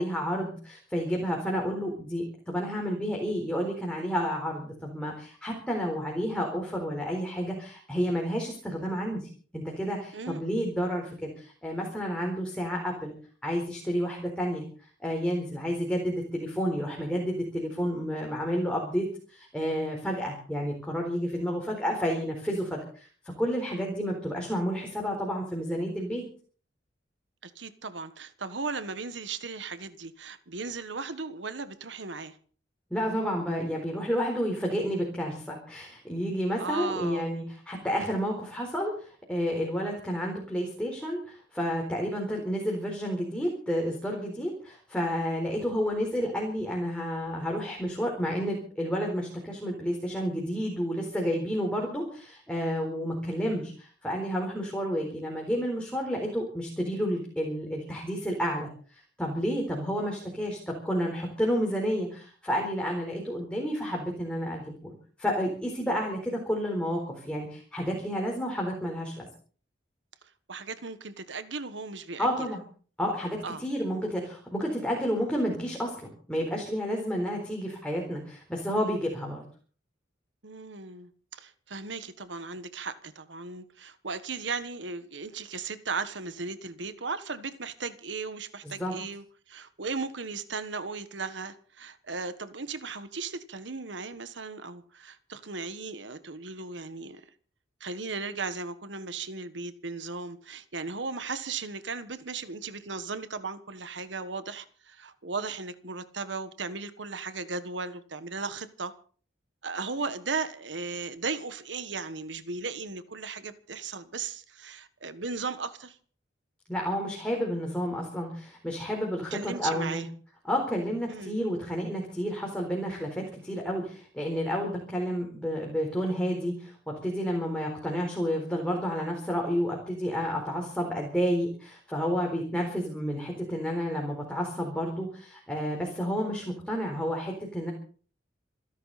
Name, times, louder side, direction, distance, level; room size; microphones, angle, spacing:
voice 1, 0.0-9.2 9.5-13.1 13.4-14.6 15.0-23.1 23.4-26.2 32.9-64.9 65.2-69.3 72.2-72.6 73.0-79.4 88.6-88.9 116.7-120.1 120.5-137.7, equal, 5° left, 4.1 m, -30 dB
voice 2, 27.4-32.4 36.6-37.3 70.5-72.3 73.4-73.6 80.4-97.3 97.8-108.9 109.6-116.0 119.3-120.1 121.1-121.4, right 4 dB, 75° right, 1.4 m, -36 dB
27.5 x 11.0 x 4.2 m
head